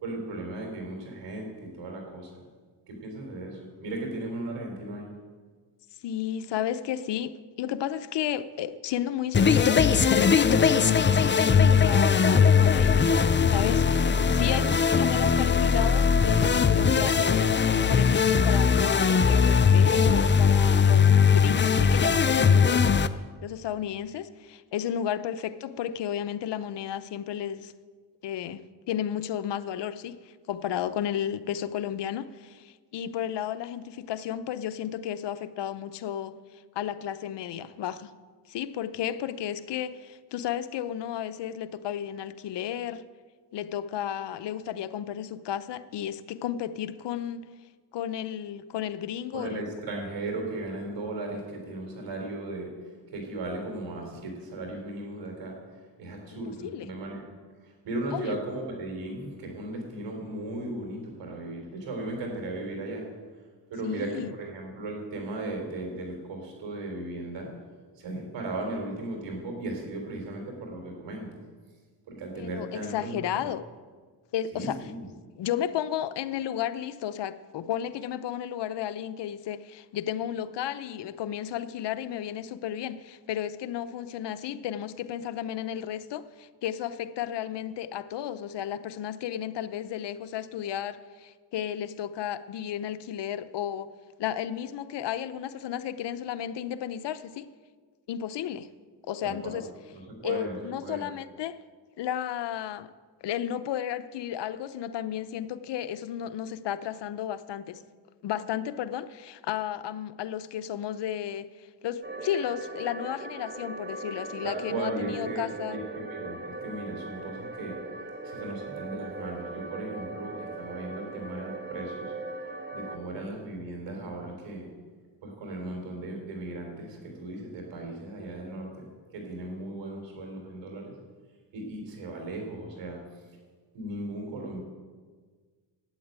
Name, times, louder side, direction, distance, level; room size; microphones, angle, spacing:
voice 1, 0.0-2.4 2.9-5.1 49.3-52.7 53.1-55.6 56.0-57.2 57.8-63.0 63.7-67.5 68.0-71.3 72.1-73.5 74.5-75.1 99.2-101.1 114.4-117.8 118.2-122.1 122.7-124.7 125.2-128.8 129.1-130.9 131.5-133.0 133.7-134.6, right 2 dB, 90° right, 3.7 m, -36 dB
voice 2, 6.0-17.5 17.9-22.9 23.4-27.7 28.2-28.6 28.9-36.3 36.7-38.1 38.5-43.0 43.5-47.5 47.9-49.6 56.3-56.9 58.1-58.4 63.8-64.3 72.3-73.6 74.3-74.9 75.4-93.9 94.2-97.5 98.1-98.7 99.1-99.7 100.2-101.6 102.0-102.9 103.2-107.8 108.2-115.8, left 10 dB, 80° left, 0.8 m, -33 dB
sound 1, 9.3-23.1, left 6 dB, 25° left, 0.6 m, -20 dB
sound 2, 112.0-123.0, right 3 dB, 25° right, 1.4 m, -39 dB
11.5 x 8.9 x 8.9 m
cardioid pair, 85°, 42 cm